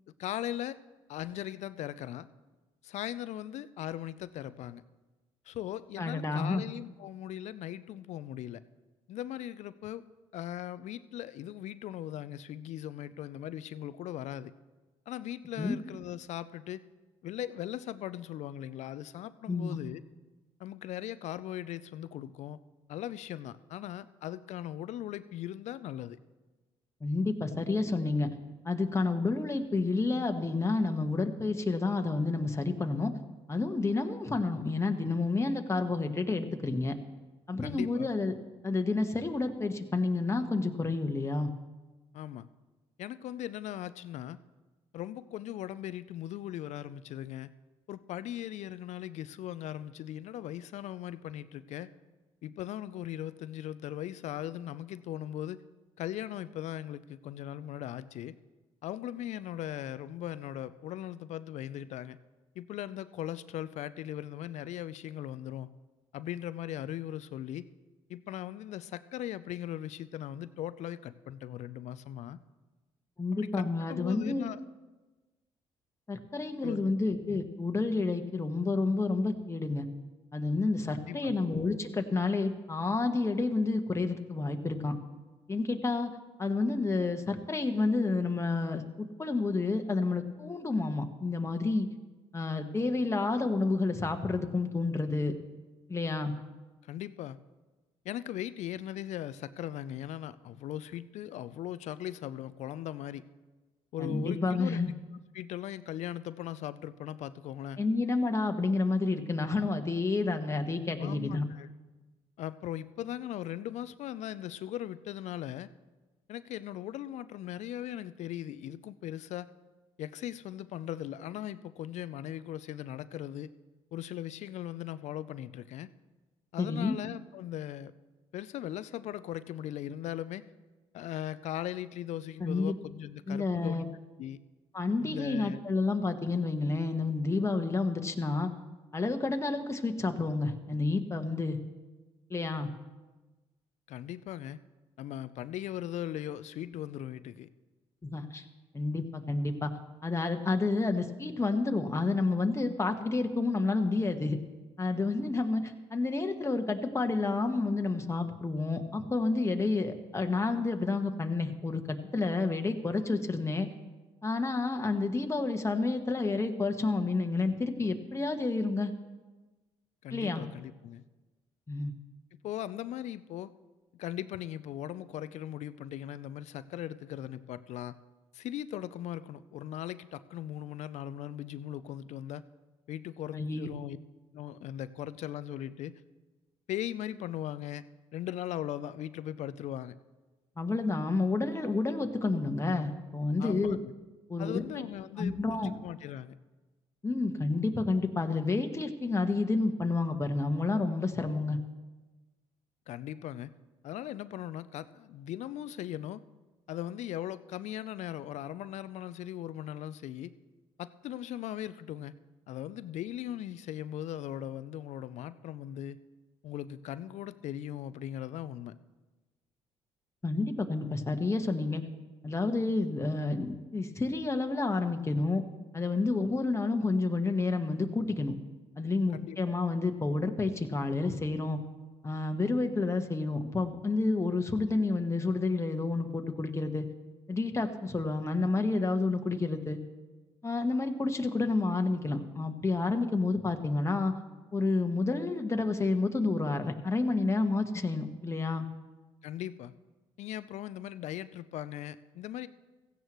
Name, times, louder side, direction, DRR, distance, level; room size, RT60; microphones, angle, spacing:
voice 1, 0.2-0.8 1.1-2.3 2.8-4.8 5.5-8.6 9.1-10.1 10.3-14.5 15.1-16.8 17.2-20.0 20.6-22.6 22.9-26.2 37.6-38.1 42.1-42.5 43.0-44.4 44.9-47.5 47.9-51.9 52.4-55.6 56.0-58.4 58.8-62.2 62.6-65.7 66.1-67.7 68.1-72.4 73.3-74.6 76.6-76.9 81.1-81.4 96.8-97.4 98.0-103.3 103.9-104.9 105.3-107.8 111.0-111.7 112.4-115.7 116.3-119.5 120.0-123.5 123.9-125.9 126.5-127.9 128.3-130.5 130.9-133.9 134.2-134.4 135.0-135.6 143.9-144.6 145.0-147.5 170.0-171.0 172.4-173.5 173.9-178.0 178.3-182.4 182.9-184.0 184.3-186.0 186.7-187.8 188.1-190.0 193.4-193.9 194.4-196.4 202.9-203.5 203.8-206.2 206.7-210.3 210.8-212.1 212.5-216.0 216.4-218.8 229.1-229.5 249.2-249.7 250.2-252.5, left 12 dB, 60° left, 16 dB, 0.6 m, -39 dB
voice 2, 6.0-6.6 15.6-15.8 19.5-19.8 27.0-28.3 28.6-33.1 33.5-37.0 37.5-38.4 38.6-41.5 73.2-74.4 76.1-79.9 80.3-85.0 85.5-86.1 86.4-91.9 92.3-95.3 95.9-96.3 104.0-104.9 107.8-111.4 126.6-127.0 132.4-132.7 133.3-133.9 134.7-138.5 138.9-141.6 142.3-142.7 148.0-148.4 148.7-149.7 150.0-154.4 154.8-163.7 164.2-168.9 170.1-170.5 171.7-171.9 183.3-183.7 190.6-193.8 194.3-194.6 195.2-195.7 197.0-201.6 220.2-221.8 222.2-225.4 225.7-228.4 228.8-231.6 232.0-236.9 237.3-239.8 240.4-244.1 244.5-248.7, left 3 dB, 20° left, 5 dB, 1.4 m, -30 dB
16.5 x 15.0 x 3.1 m, 1.2 s
hypercardioid pair, 55°, 13 cm